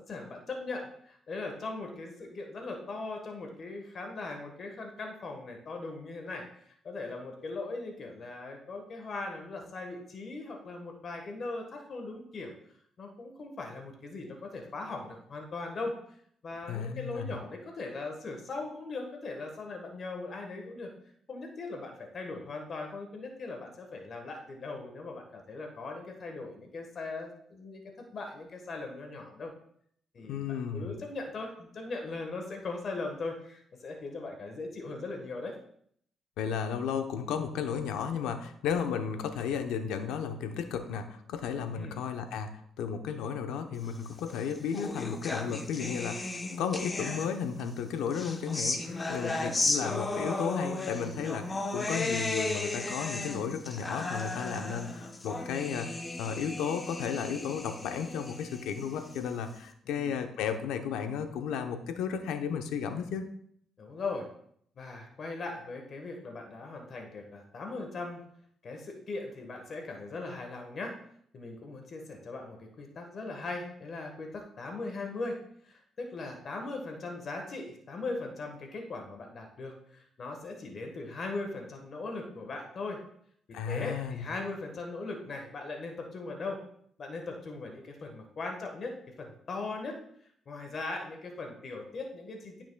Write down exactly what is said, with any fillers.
Giản bạn chấp nhận đấy là trong một cái sự kiện rất là to, trong một cái khán đài, một cái căn căn phòng này to đùng như thế này, có thể là một cái lỗi như kiểu là có cái hoa này nó đặt sai vị trí, hoặc là một vài cái nơ thắt không đúng kiểu, nó cũng không phải là một cái gì nó có thể phá hỏng được hoàn toàn đâu. Và những cái lỗi À. nhỏ đấy có thể là sửa sau cũng được, có thể là sau này bạn nhờ một ai đấy cũng được, không nhất thiết là bạn phải thay đổi hoàn toàn, không có nhất thiết là bạn sẽ phải làm lại từ đầu nếu mà bạn cảm thấy là có những cái thay đổi, những cái sai những cái thất bại, những cái sai lầm nho nhỏ đâu. Thì bạn cứ Ừm. chấp nhận thôi, chấp nhận là nó sẽ có sai lầm thôi, nó sẽ khiến cho bạn cảm thấy dễ chịu hơn rất là nhiều đấy. Vậy là lâu lâu cũng có một cái lỗi nhỏ, nhưng mà nếu mà mình có thể, à, nhìn nhận đó là một điểm tích cực nè, có thể là mình Ừm. coi là, à, từ một cái lỗi nào đó thì mình cũng có thể biến nó thành một You cái got động lực. me Ví dụ như là có một ý tưởng mới hình thành từ cái lỗi đó luôn chẳng Won't hạn, see my ừ, thì life cũng là một cái yếu tố hay. so Tại mình thấy là no cũng có nhiều người mà người ta có những cái lỗi rất là nhỏ và người ta làm nên một For cái, a, ờ, yếu tố có thể là yếu tố độc bản cho một cái sự kiện luôn á, cho nên là cái, a, mẹo của này của bạn á cũng là một cái thứ rất hay để mình suy gẫm đó chứ. Đúng rồi. Và quay lại với cái việc là bạn đã hoàn thành được là tám mươi phần trăm cái sự kiện thì bạn sẽ cảm thấy rất là hài lòng nhá. Thì mình cũng muốn chia sẻ cho bạn một cái quy tắc rất là hay, đấy là quy tắc tám mươi hai mươi. Tức là tám mươi phần trăm giá trị, tám mươi phần trăm cái kết quả mà bạn đạt được nó sẽ chỉ đến từ hai mươi phần trăm nỗ lực của bạn thôi. Vì thế thì À. hai mươi phần trăm nỗ lực này bạn lại nên tập trung vào đâu? Bạn nên tập trung vào những cái phần mà quan trọng nhất, cái phần to nhất. Ngoài ra ấy, những cái phần tiểu tiết, những cái chi tiết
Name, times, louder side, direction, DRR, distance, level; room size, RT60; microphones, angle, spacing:
voice 1, 0.0-12.5 13.0-16.2 16.4-20.9 21.3-27.8 28.1-29.5 30.1-35.6 41.7-42.0 48.9-49.5 59.8-60.1 63.8-64.3 64.8-68.2 68.6-70.9 71.3-83.0 83.5-86.6 87.0-90.0 90.5-92.6, left 3 dB, 50° left, 2 dB, 1.3 m, -39 dB
voice 2, 16.7-17.3 30.3-30.9 36.4-42.5 42.8-48.8 49.1-55.9 56.2-63.2 83.5-84.2, left 7 dB, 90° left, 7 dB, 0.8 m, -34 dB
sound 1, 44.2-47.6 48.1-59.6, left 2 dB, 25° left, 0.9 m, -35 dB
12.0 x 5.9 x 2.3 m, 0.67 s
cardioid pair, 90°, 0 cm